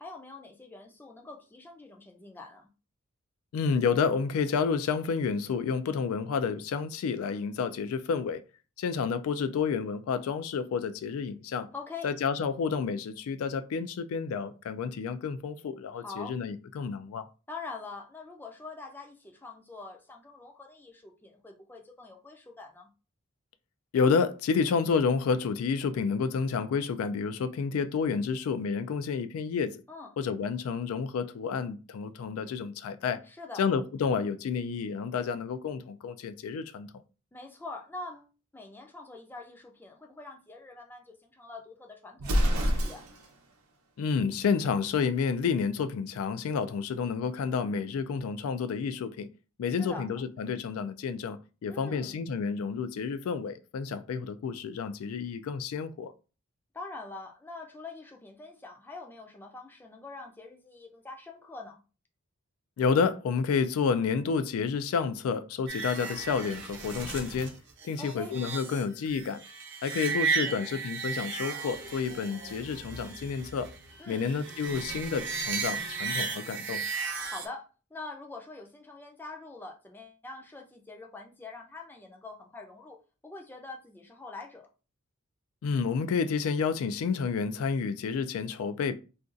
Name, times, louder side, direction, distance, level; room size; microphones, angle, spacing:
voice 1, 0.0-2.7 11.7-12.1 15.9-16.4 17.5-22.9 29.9-30.1 33.3-33.6 37.3-43.1 49.7-50.0 51.7-52.2 56.7-61.8 68.0-68.3 70.2-70.6 74.0-74.3 77.2-83.0 83.2-84.7, left 3 dB, 10° left, 0.4 m, -44 dB
voice 2, 3.5-8.4 8.8-11.7 12.0-17.3 23.9-29.8 30.2-33.2 33.6-36.9 44.0-49.3 49.6-56.1 62.8-67.5 67.8-69.4 69.8-73.7 74.1-76.8 85.6-89.0, left 5 dB, 80° left, 0.3 m, -30 dB
Explosion, 42.2-43.3, equal, 90° right, 0.7 m, -26 dB
sound 1, 65.7-77.5, right 5 dB, 55° right, 0.8 m, -35 dB
2.5 x 2.3 x 3.7 m
head